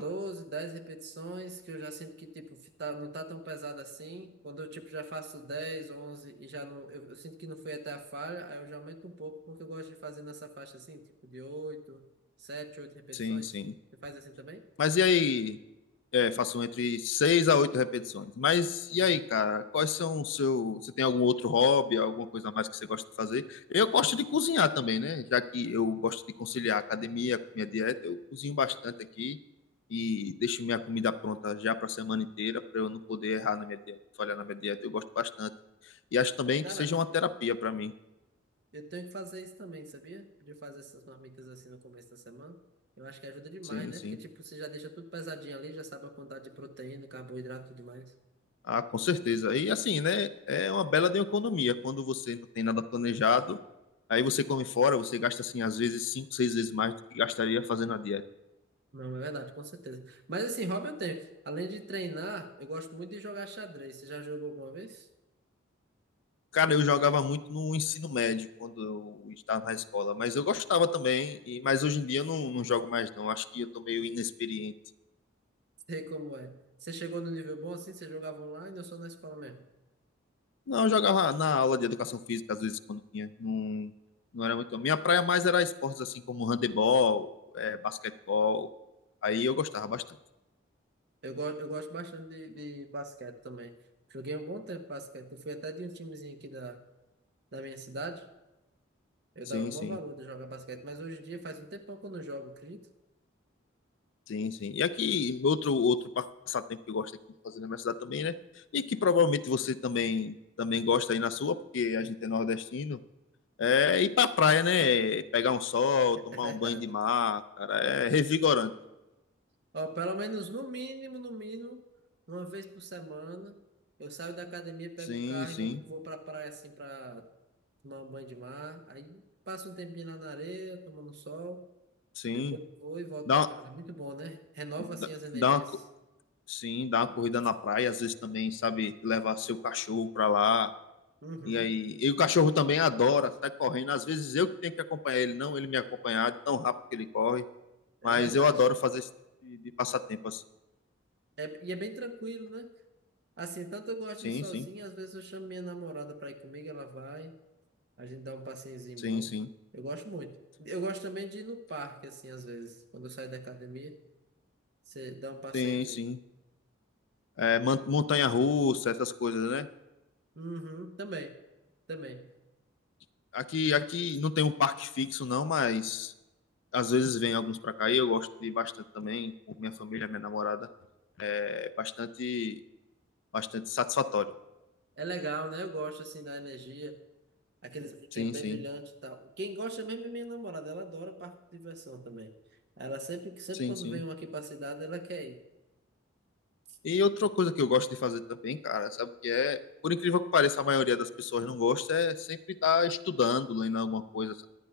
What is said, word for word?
doze, dez repetições, que eu já sinto que, tipo, tá, não tá tão pesado assim. Quando eu, tipo, já faço dez, onze e já não, eu, eu sinto que não foi até a falha, aí eu já aumento um pouco, porque eu gosto de fazer nessa faixa assim, tipo, de oito, sete, oito repetições. Sim, sim. Você faz assim também? Mas e aí, é, faço entre seis a oito repetições. Mas e aí, cara, quais são os seus... Você tem algum outro hobby, alguma coisa a mais que você gosta de fazer? Eu gosto de cozinhar também, né? Já que eu gosto de conciliar a academia com minha dieta, eu cozinho bastante aqui. E deixo minha comida pronta já para a semana inteira, para eu não poder errar na minha dieta, falhar na minha dieta. Eu gosto bastante. E acho também que seja uma terapia para mim. Eu tenho que fazer isso também, sabia? De fazer essas marmitas assim no começo da semana. Eu acho que ajuda demais, sim, né? Sim. Porque tipo, você já deixa tudo pesadinho ali, já sabe a quantidade de proteína, carboidrato e tudo mais. Ah, com certeza. E assim, né? É uma bela de economia. Quando você não tem nada planejado, aí você come fora, você gasta assim, às vezes, cinco, seis vezes mais do que gastaria fazendo a dieta. Não, é verdade, com certeza. Mas assim, hobby eu tenho. Além de treinar, eu gosto muito de jogar xadrez. Você já jogou alguma vez? Cara, eu jogava muito no ensino médio, quando eu estava na escola. Mas eu gostava também, e, mas hoje em dia eu não, não jogo mais não. Acho que eu tô meio inexperiente. Sei como é. Você chegou no nível bom assim? Você jogava online ou só na escola mesmo? Não, eu jogava na aula de educação física, às vezes, quando tinha. Não, não era muito... Minha praia mais era esportes assim como handebol, é, basquetebol. Aí eu gostava bastante. Eu gosto, eu gosto bastante de, de basquete também. Joguei um bom tempo basquete. Eu fui até de um timezinho aqui da, da minha cidade. Eu dava um bom valor de jogar basquete. Mas hoje em dia faz um tempão que eu não jogo, acredito. Sim, sim. E aqui, outro, outro passatempo que eu gosto aqui de fazer na minha cidade também, né? E que provavelmente você também, também gosta aí na sua, porque a gente é nordestino. É ir pra praia, né? Pegar um sol, tomar um banho de mar, cara. É revigorante. Ó, pelo menos no mínimo, no mínimo, uma vez por semana, eu saio da academia, pego sim, o carro sim. e vou pra praia assim pra tomar um banho de mar. Aí passo um tempinho lá na areia, tomando sol. Sim. Vou e volto. Dá uma... É muito bom, né? Renova assim dá, as energias. Dá uma... Sim, dá uma corrida na praia, às vezes também, sabe, levar seu cachorro pra lá. Uhum. E aí, e o cachorro também adora, sai correndo. Às vezes eu que tenho que acompanhar ele, não ele me acompanhar, de tão rápido que ele corre. Mas é, eu adoro fazer esse de passatempo assim. É, e é bem tranquilo, né? Assim, tanto eu gosto de ir sozinho, sim. Às vezes eu chamo minha namorada pra ir comigo, ela vai, a gente dá um passeiozinho. Sim, bom. Sim. Eu gosto muito. Eu gosto também de ir no parque, assim, às vezes, quando eu saio da academia, você dá um passeio. Sim, sim. É, montanha-russa, essas coisas, né? Uhum, também, também. Aqui, aqui não tem um parque fixo não, mas às vezes vem alguns para cá e eu gosto de ir bastante também, com minha família, minha namorada, é bastante, bastante satisfatório. É legal, né? Eu gosto assim da energia, aqueles sim, sim. brilhantes e tal. Quem gosta mesmo é minha namorada, ela adora parque de diversão também. Ela sempre, sempre sim, quando sim. vem um aqui para a cidade, ela quer ir. E outra coisa que eu gosto de fazer também, cara, sabe o que é? Por incrível que pareça, a maioria das pessoas não gosta, é sempre estar estudando, lendo alguma coisa, sabe?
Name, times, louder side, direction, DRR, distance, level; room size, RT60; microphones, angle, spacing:
voice 1, 0.0-12.1 12.4-13.5 13.9-14.6 19.0-19.2 36.6-36.9 38.7-42.6 43.0-48.1 58.9-65.1 75.9-79.7 91.2-93.7 94.1-96.8 97.5-98.3 99.4-102.8 116.2-116.8 119.7-121.8 122.3-123.6 124.0-127.3 127.8-131.6 132.3-135.6 141.2-141.7 148.0-148.6 151.4-152.7 153.4-157.3 158.0-159.3 159.7-164.0 164.9-166.0 170.3-171.4 171.9-172.3 185.0-187.0 187.6-192.3 192.8-195.4, right 2 dB, 55° right, 6 dB, 0.8 m, -40 dB
voice 2, 13.1-13.7 14.8-15.6 16.1-29.4 29.9-35.5 36.1-37.9 43.7-44.2 48.7-53.6 54.1-58.2 66.5-74.7 80.7-83.9 84.3-88.7 89.2-90.2 99.5-100.0 104.3-107.1 107.4-108.3 108.7-113.0 113.6-118.7 125.1-125.8 132.2-132.6 133.3-133.5 135.3-135.6 136.5-140.7 141.5-147.4 148.0-149.1 149.4-150.4 154.2-154.7 159.0-159.5 165.5-166.2 167.4-169.7 173.3-176.1 176.7-180.7 181.2-182.6 183.3-184.3 188.2-188.6 193.6-194.0 196.8-204.5, left 6 dB, 70° left, 13 dB, 0.4 m, -28 dB
22.5 x 9.4 x 2.3 m, 1.0 s
head